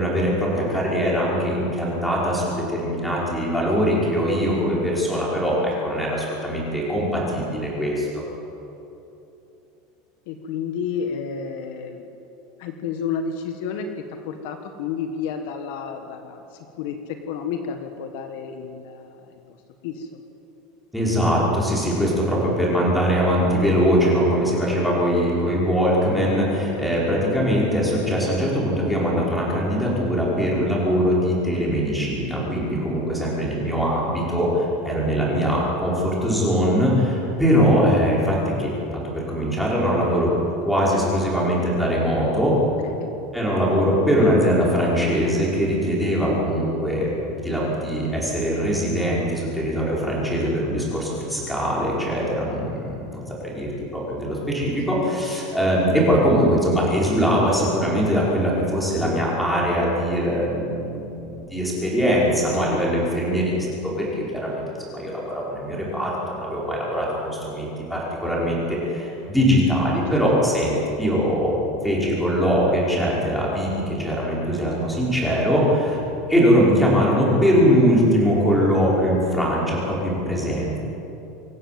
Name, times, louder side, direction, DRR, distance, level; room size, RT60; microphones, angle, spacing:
voice 1, 0.0-8.2 20.9-40.3 40.7-42.6 43.3-47.1 47.4-76.0 76.3-80.8, equal, ahead, -6 dB, 5.5 m, -22 dB
voice 2, 5.8-6.2 10.3-12.1 12.6-13.9 14.2-19.6 19.8-20.1 26.7-27.1 33.2-33.6 35.2-35.3 42.8-43.1 52.1-52.3 54.9-55.0 62.6-63.0 69.9-70.4 70.8-70.9 79.3-79.5, left 6 dB, 60° left, 6 dB, 1.7 m, -32 dB
26.0 x 15.0 x 7.8 m, 2.9 s
supercardioid pair, 165°, 0 cm